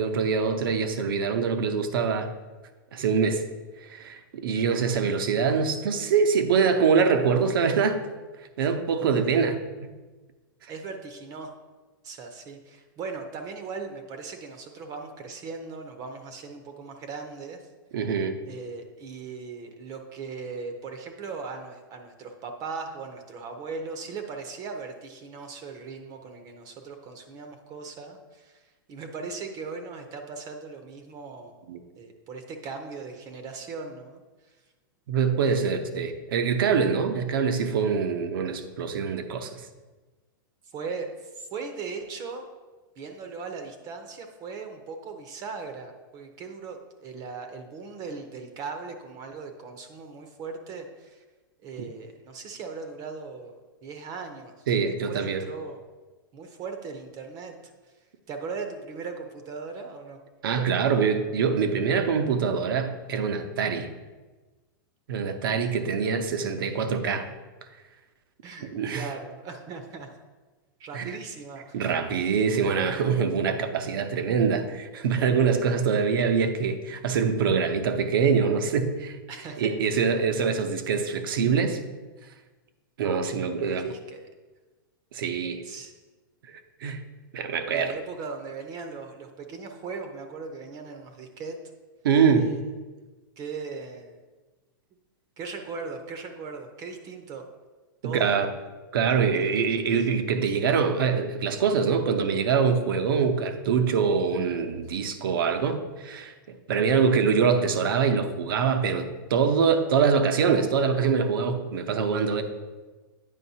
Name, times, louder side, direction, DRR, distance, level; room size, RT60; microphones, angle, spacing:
voice 1, 0.0-2.3 2.9-3.4 3.8-8.0 8.6-9.6 17.9-18.4 31.7-31.8 35.1-39.5 51.8-51.9 54.7-55.5 60.4-63.9 65.1-67.3 68.7-69.1 70.9-71.2 71.7-79.2 79.6-81.8 83.0-83.9 85.1-85.6 86.8-87.0 87.3-88.0 92.0-92.5 98.0-98.5 98.9-106.3 106.7-112.4, right 6 dB, 75° right, 8 dB, 0.7 m, -24 dB
voice 2, 10.7-11.5 12.0-17.6 18.4-28.6 28.9-31.6 32.0-34.2 34.5-34.6 35.4-35.8 40.7-42.5 43.0-51.2 51.6-54.7 55.1-55.8 56.3-57.5 58.3-60.2 67.0-67.1 68.4-70.1 70.8-71.9 79.3-79.7 83.6-84.2 85.6-85.9 87.7-91.6 92.4-92.7 93.4-94.2 95.4-97.4 98.0-98.4 99.3-100.1, right 4 dB, 30° right, 5 dB, 0.7 m, -38 dB
9.2 x 5.2 x 2.8 m, 1.3 s
hypercardioid pair, 140°, 12 cm